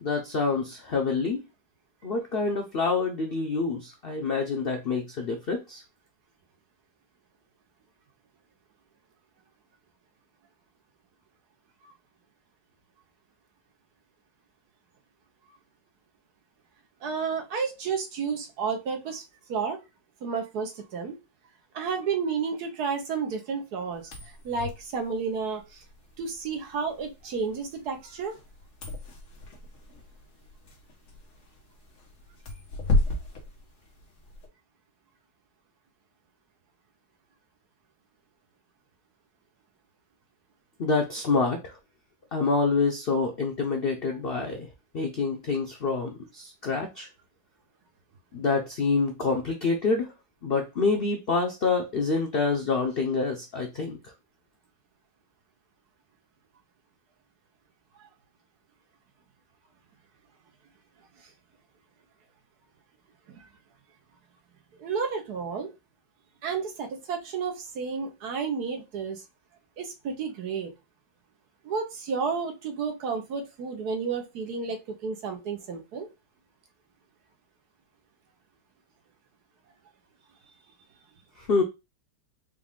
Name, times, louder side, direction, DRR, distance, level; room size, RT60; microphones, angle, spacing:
voice 1, 0.0-1.4 2.0-5.8 40.8-41.8 42.3-44.7 44.9-47.1 48.3-50.1 50.4-54.1 81.4-81.6, left 4 dB, 75° left, 3 dB, 0.5 m, -27 dB
voice 2, 17.0-19.2 19.5-19.8 20.2-21.2 21.7-25.8 26.2-28.3 63.3-63.5 64.8-65.7 66.4-69.2 69.8-70.7 71.6-76.1, right 5 dB, 65° right, 4 dB, 1.4 m, -31 dB
sound 1, 24.0-34.5, left 2 dB, 50° left, 1.3 m, -34 dB
4.8 x 2.5 x 3.6 m, 0.25 s
omnidirectional pair, 1.9 m